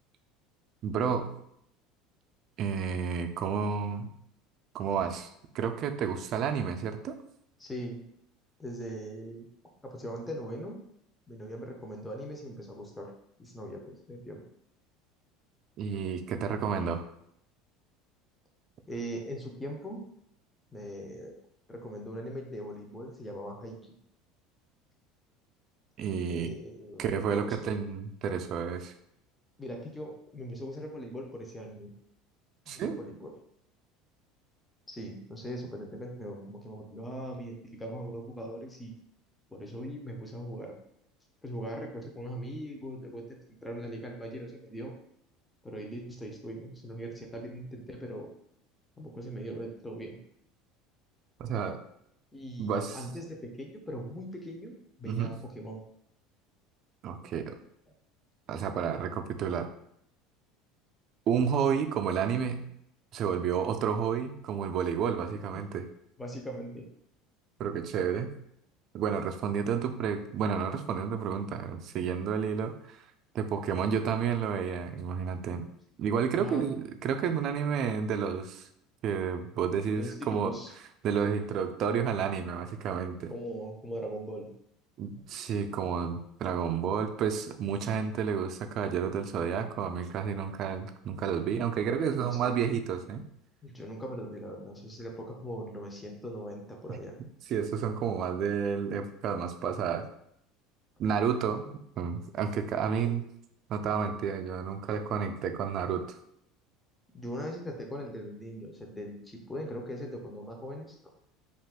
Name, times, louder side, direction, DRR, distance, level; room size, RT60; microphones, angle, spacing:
voice 1, 0.8-1.4 2.6-4.1 4.7-5.3 5.5-7.2 15.8-17.0 26.0-26.5 27.0-28.9 32.7-33.0 51.4-51.8 52.6-53.0 55.1-55.4 57.0-57.6 58.5-59.7 61.3-62.7 63.1-65.9 67.6-68.4 68.9-73.0 73.3-75.7 76.0-78.7 79.0-80.5 81.0-83.3 85.0-93.2 97.5-100.1 101.0-101.7 102.0-103.3 103.7-106.2, right 7 dB, 45° right, 7 dB, 0.3 m, -31 dB
voice 2, 7.6-8.0 8.6-9.5 9.8-10.8 11.3-13.1 13.4-14.4 18.9-20.0 20.7-21.4 21.7-23.9 26.3-27.6 29.6-31.9 32.7-33.3 34.9-38.9 39.5-40.8 41.4-44.9 45.6-48.3 49.0-50.2 52.3-54.7 55.0-55.8 66.2-66.9 76.2-76.7 79.9-80.7 83.3-84.5 92.2-92.6 93.6-97.2 107.1-111.0, equal, 10° left, 1 dB, 0.5 m, -40 dB
2.6 x 2.3 x 3.5 m, 0.74 s
supercardioid pair, 130°, 0 cm